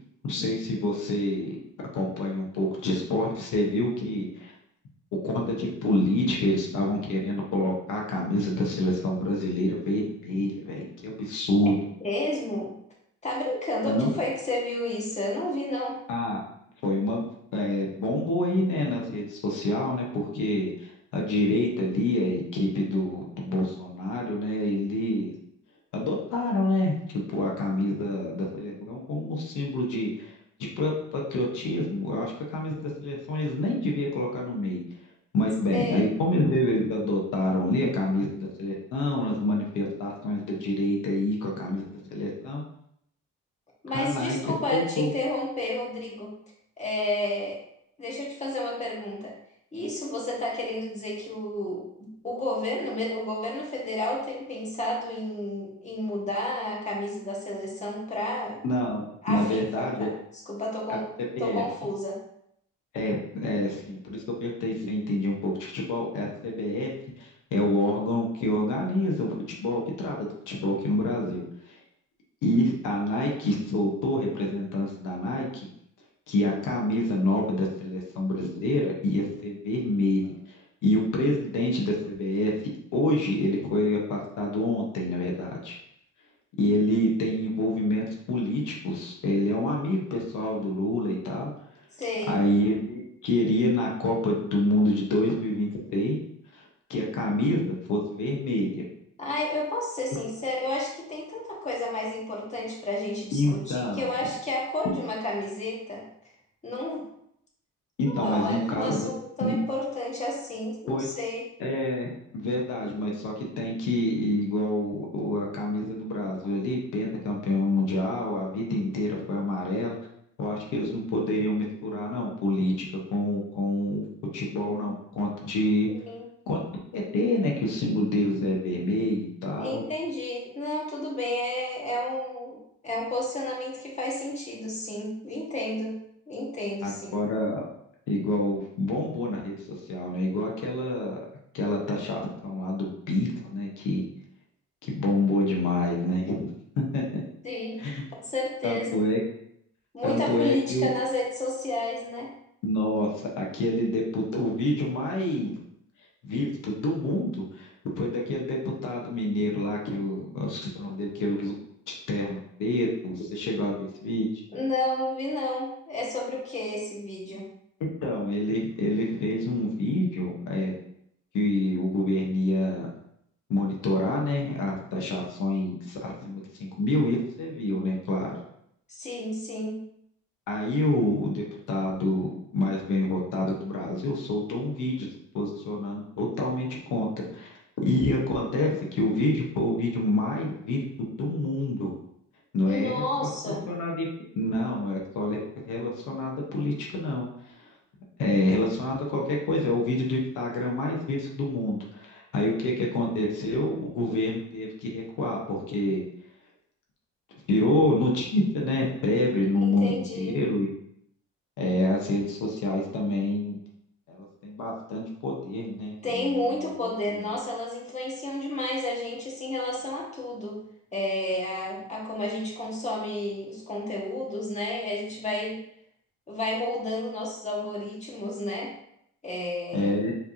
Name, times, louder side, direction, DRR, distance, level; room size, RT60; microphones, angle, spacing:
voice 1, 0.2-1.6 1.9-4.5 5.2-11.8 13.8-14.1 16.1-16.4 16.8-17.3 17.5-25.3 25.9-27.0 27.3-30.3 30.8-34.8 35.3-42.6 43.9-44.4 44.7-45.1 58.6-59.0 59.3-60.1 61.4-61.6 62.9-66.9 67.2-71.8 72.4-75.7 76.3-82.5 82.9-85.8 86.6-91.5 92.3-96.2 96.5-96.6 96.9-98.8 103.3-104.1 108.0-109.1 109.4-109.5 110.9-111.1 111.6-120.0 120.4-124.0 124.3-125.9 126.5-126.6 126.9-129.8 136.8-137.6 138.1-141.2 141.5-144.0 144.8-147.2 147.8-148.0 148.6-149.2 150.0-150.9 152.6-155.5 156.2-157.7 158.0-161.5 161.9-164.3 167.8-170.7 171.3-172.9 173.5-178.3 180.5-182.3 182.5-185.1 185.3-187.1 187.3-191.9 192.5-194.1 194.4-197.7 198.2-206.0 207.5-210.7 211.6-213.6 214.1-216.6 217.1-217.2 229.7-230.1, left 1 dB, 85° left, -1 dB, 1.0 m, -27 dB
voice 2, 12.0-12.7 13.2-16.0 35.7-36.0 43.8-46.3 46.8-47.6 48.0-49.3 49.7-58.6 59.2-60.1 60.5-61.0 61.4-62.2 92.0-92.4 99.2-106.0 106.6-107.1 108.1-111.5 125.9-126.2 129.6-135.9 136.3-137.1 147.4-147.8 148.2-149.0 149.9-152.3 164.5-167.5 178.9-179.8 192.7-193.6 209.6-210.4 216.0-220.6 220.9-225.6 226.3-228.7 229.2-230.0, left 1 dB, 25° left, -3 dB, 1.5 m, -31 dB
4.8 x 3.4 x 2.7 m, 0.71 s
cardioid pair, 90°, 30 cm